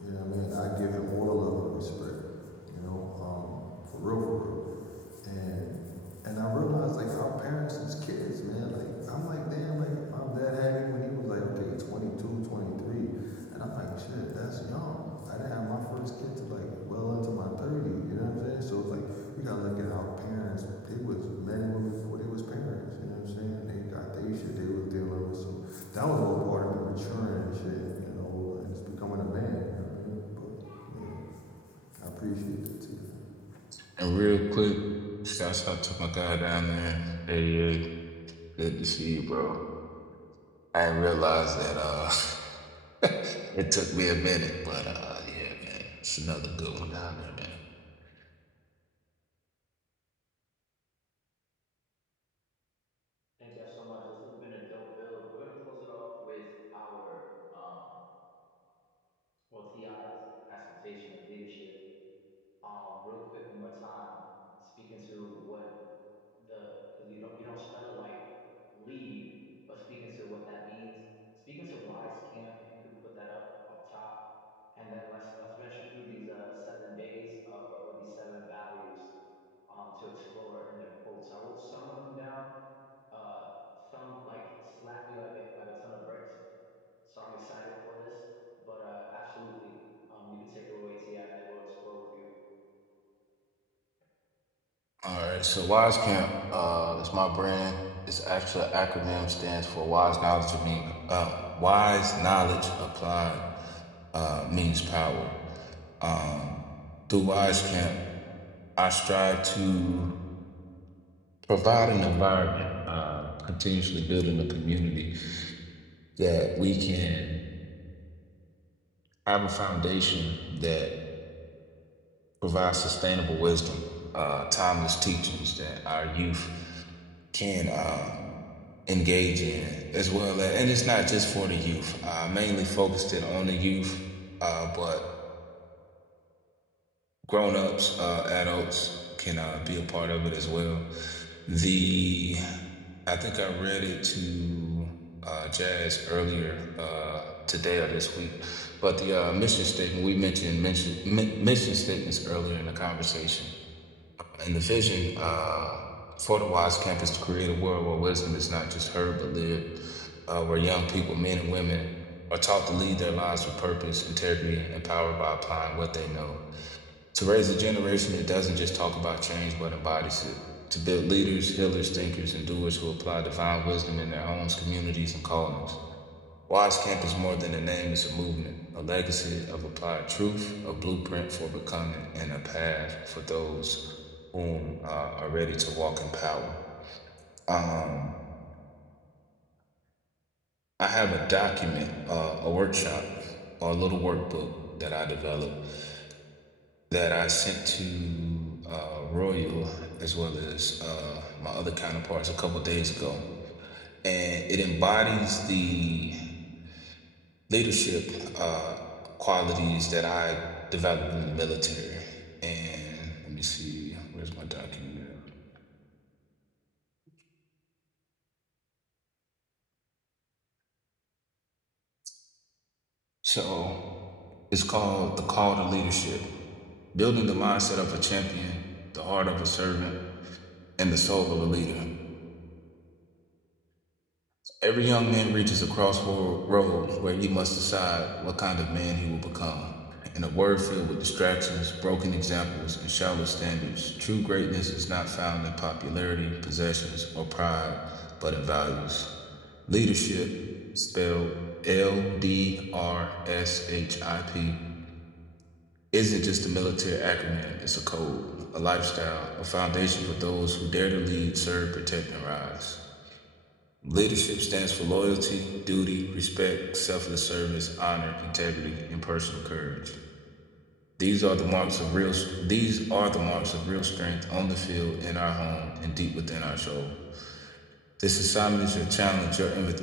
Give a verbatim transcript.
And I mean, I give him all the love and respect, you know, um, for real, for real. And and I realized, like, our parents as kids, man, like, I'm like, damn, like, my dad had me when he was like, okay, twenty-two, twenty-three. And I'm like, shit, that's young. I didn't have my first kid till like well into my thirties, you know what I'm saying? So it's like, we gotta look at our parents. They was men women before they was parents, you know what I'm saying? They got their shit they was dealing with. So that was all part of me maturing and shit, you know, and just becoming a man, you know what I mean? But yeah, I appreciate it too. And real quick, shouts out to my guy down there, eighty-eight. Good to see you, bro. I didn't realize that uh it took me a minute, but uh yeah, man, it's another good one down there, man. Thank y'all so much. This has been a dope build. We're gonna close it off with our um well T I's assertion of leadership. Um, real quick, one more time, speaking to what the because you don't you don't spell it like lead, but speaking to what that means. Speaking to Wise Camp, if you could put that up up top, and then let's let's venture through these uh seven days uh, or, or these seven values um to explore in their quotes. I wrote some of them down. Uh, some like slapped me like a like a ton of bricks. So I'm excited for this. But uh, absolutely, um, you can take it away, T I, and then we'll explore with you. All right, so Wise Camp, uh, it's my brand. It's actually an acronym, stands for Wise Knowledge of mean, uh, Wise Knowledge Applied uh, Means Power. Um, through Wise Camp, I strive to provide an environment, uh, continuously building a community that we can have a foundation that provides sustainable wisdom, uh, timeless teachings that our youth can uh, engage in as well. And it's not just for the youth. I mainly focused it on the youth, uh, but grown-ups, uh, adults can uh, be a part of it as well. The I think I read it to uh, Jazz earlier uh, today or this week, but the uh, mission statement, we mentioned mission, mission statements earlier in the conversation. And the vision uh, for the Wise Camp is to create a world where wisdom is not just heard but lived, uh, where young people, men and women, are taught to lead their lives with purpose, integrity, and power by applying what they know. To raise a generation that doesn't just talk about change but embodies it. To build leaders, healers, thinkers, and doers who apply divine wisdom in their homes, communities, and callings. Wise Camp is more than a name, it's a movement, a legacy of applied truth, a blueprint for becoming, and a path for those whom uh, are ready to walk in power. Um, I have a document, uh, a workshop, or a little workbook that I developed that I sent to uh, Royal as well as uh, my other counterparts a couple days ago. And it embodies the leadership uh, qualities that I developed in the military. And let me see, where's my document? So it's called The Call to Leadership, building the mindset of a champion, the heart of a servant, and the soul of a leader. Every young man reaches a crossroad where he must decide what kind of man he will become. In a world filled with distractions, broken examples, and shallow standards, true greatness is not found in popularity, possessions, or pride, but in values. Leadership, spelled L D R S H I P, isn't just a military acronym, it's a code, a lifestyle, a foundation for those who dare to lead, serve, protect, and rise. Leadership stands for loyalty, duty, respect, selfless service, honor, integrity, and personal courage. These are the marks of real. These are the marks of real strength on the field, in our home, and deep within our soul. This assignment is your challenge, your invitation.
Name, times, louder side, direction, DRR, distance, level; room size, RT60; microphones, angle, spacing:
voice 1, 0.0-31.4 31.7-33.6, left 1 dB, 75° left, 0 dB, 1.0 m, -34 dB
voice 2, 33.7-34.8 35.2-37.9 38.6-39.6 40.7-42.6 43.0-47.6 95.0-97.8 98.1-103.8 104.1-105.7 106.0-106.6 107.1-107.9 108.8-110.2 111.5-115.5 116.2-117.4 119.3-120.9 122.4-123.8 124.1-126.8 127.3-128.4 128.9-134.0 134.4-135.0 137.3-138.9 139.2-142.7 143.1-144.9 145.2-153.5 154.3-155.9 156.2-161.9 162.3-166.8 167.1-170.3 170.7-175.8 176.5-183.9 184.3-186.6 186.8-187.0 187.5-188.1 190.8-194.5 194.7-196.1 196.9-203.2 203.6-206.3 206.7-207.0 207.5-208.8 209.2-210.4 210.7-215.2 223.2-223.8 224.5-226.2 226.9-228.6 228.9-229.9 230.2-230.4 230.8-231.9 234.6-239.7 240.0-249.1 249.7-250.3 250.7-251.3 251.6-254.6 255.9-262.8 263.0-263.2 263.8-270.0 271.0-277.6 278.0-279.8, right 2 dB, 15° right, 5 dB, 0.4 m, -28 dB
voice 3, 53.4-56.4 56.7-57.2 57.5-57.9 59.5-60.1 60.5-61.7 62.6-64.2 64.6-65.6 66.5-66.7 67.0-68.2 68.7-69.3 69.7-71.0 71.5-74.1 74.7-79.1 79.7-82.5 83.1-83.5 83.8-86.3 87.1-88.2 88.7-89.7 90.1-92.3, equal, 30° left, -7 dB, 1.2 m, -46 dB
6.3 x 5.6 x 6.0 m, 2.6 s
head